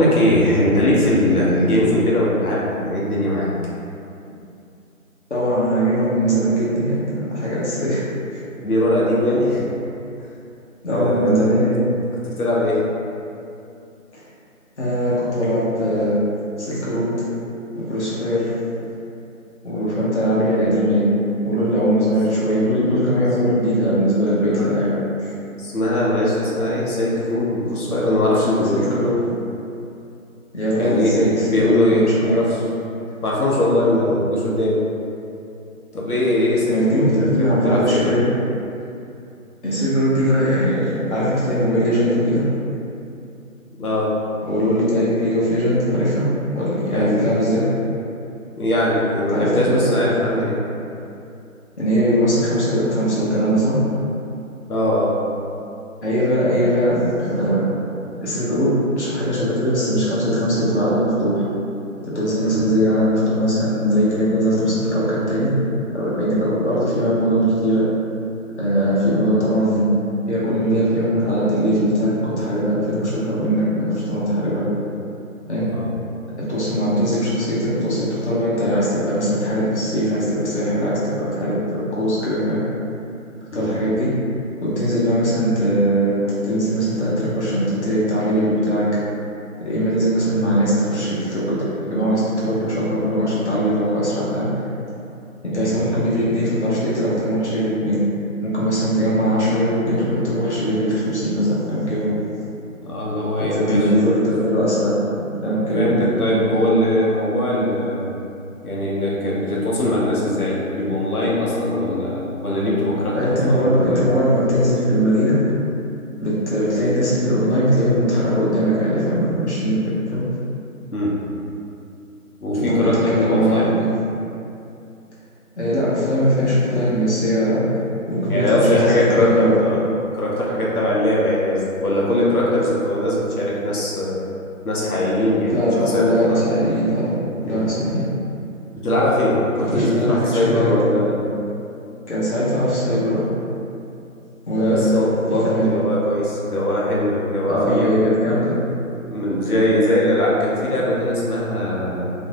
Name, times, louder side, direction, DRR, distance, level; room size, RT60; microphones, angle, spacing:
voice 1, 0.0-3.5 8.6-9.7 10.8-11.5 12.2-12.8 22.3-22.4 24.4-24.7 25.6-28.8 30.8-32.6 33.2-34.8 35.9-38.2 43.8-44.2 46.9-47.3 48.5-50.6 54.7-55.2 62.3-62.6 75.6-75.9 83.5-83.7 95.5-96.0 102.8-103.9 105.7-108.1 108.6-114.0 120.9-121.2 122.4-123.7 128.3-129.8 130.1-134.2 134.6-136.4 137.5-137.7 138.8-141.2 144.6-147.9 149.1-152.1, left 1 dB, 90° left, -5 dB, 0.7 m, -20 dB
voice 2, 5.3-8.1 8.3-8.4 10.8-11.8 14.8-16.2 16.6-17.3 17.7-18.5 19.6-21.1 21.4-24.9 25.2-25.3 28.7-29.3 30.5-31.5 31.8-32.4 36.7-38.2 39.6-42.5 44.5-46.3 46.5-47.7 49.3-49.9 51.8-53.8 56.0-57.6 58.2-61.4 62.0-65.5 65.9-67.8 68.6-69.9 70.3-74.6 75.5-75.7 76.5-82.6 83.5-84.1 84.6-88.8 89.6-91.6 91.8-94.5 95.4-98.0 98.4-102.1 103.4-105.0 105.4-106.0 113.1-115.5 116.2-120.3 122.6-123.9 125.6-127.8 128.1-129.5 135.5-137.2 137.4-138.1 139.7-140.7 142.1-143.3 144.5-145.0 145.3-145.7 147.5-148.6, equal, 50° left, -8 dB, 0.7 m, -20 dB
2.5 x 2.0 x 2.7 m, 2.6 s
figure-of-eight pair, 165°, 43 cm